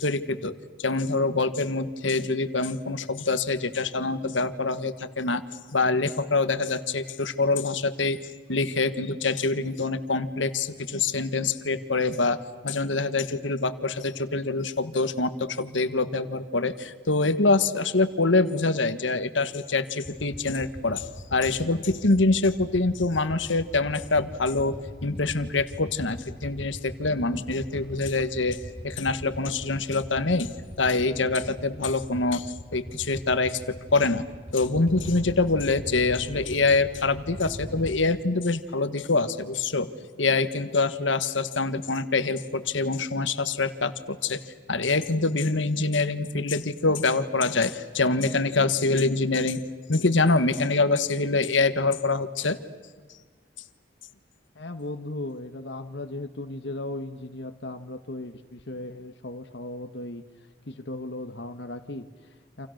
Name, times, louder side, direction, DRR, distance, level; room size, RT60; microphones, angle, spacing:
voice 1, 0.0-5.4 5.7-8.2 8.5-12.4 12.6-24.8 25.0-28.6 28.8-30.5 30.8-34.2 34.5-39.9 40.2-44.4 44.7-49.6 49.9-52.6, left 3 dB, 85° left, 11 dB, 1.5 m, -25 dB
Motorcycle / Idling, 20.0-37.9, equal, 35° right, 7.5 m, -41 dB
voice 2, 54.5-60.2 60.7-62.7, left 2 dB, 65° left, 7 dB, 1.2 m, -37 dB
29.5 x 27.5 x 6.5 m, 1.5 s
head